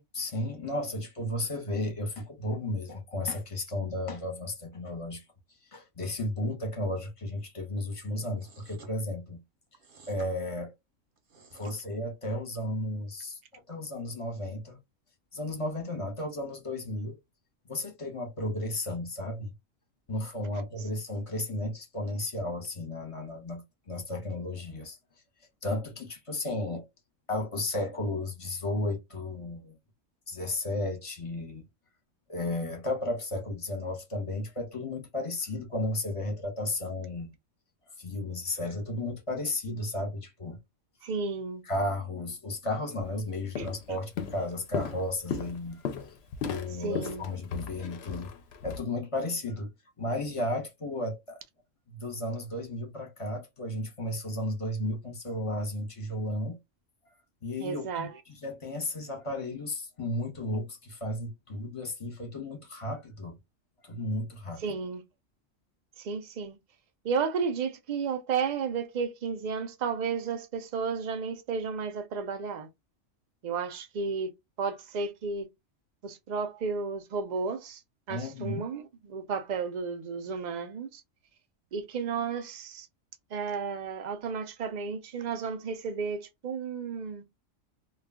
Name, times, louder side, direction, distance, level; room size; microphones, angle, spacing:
voice 1, 0.1-5.2 5.7-9.4 10.1-10.7 11.5-14.8 15.3-17.1 17.7-19.5 20.1-25.0 25.6-26.8 27.3-29.8 30.3-31.6 32.3-37.3 38.0-40.6 41.7-45.8 46.4-48.3 48.6-49.7 50.0-51.4 51.9-56.6 57.4-63.3 63.8-64.6 78.1-78.7, left 1 dB, 30° left, 0.8 m, -34 dB
sound 1, 8.4-8.9 9.8-10.3 11.2-11.8, right 4 dB, 50° right, 0.7 m, -53 dB
voice 2, 41.0-41.6 43.6-44.0 46.8-47.2 57.6-58.1 64.6-65.0 66.0-66.6 67.0-72.7 73.4-74.3 74.6-75.5 76.0-77.8 78.1-81.0 81.7-82.9 83.3-87.2, right 5 dB, 80° right, 0.4 m, -33 dB
Walk footsteps, 43.0-43.2 43.6-43.9 44.2-48.8, left 6 dB, 65° left, 0.7 m, -36 dB
2.3 x 2.3 x 3.4 m
omnidirectional pair, 1.3 m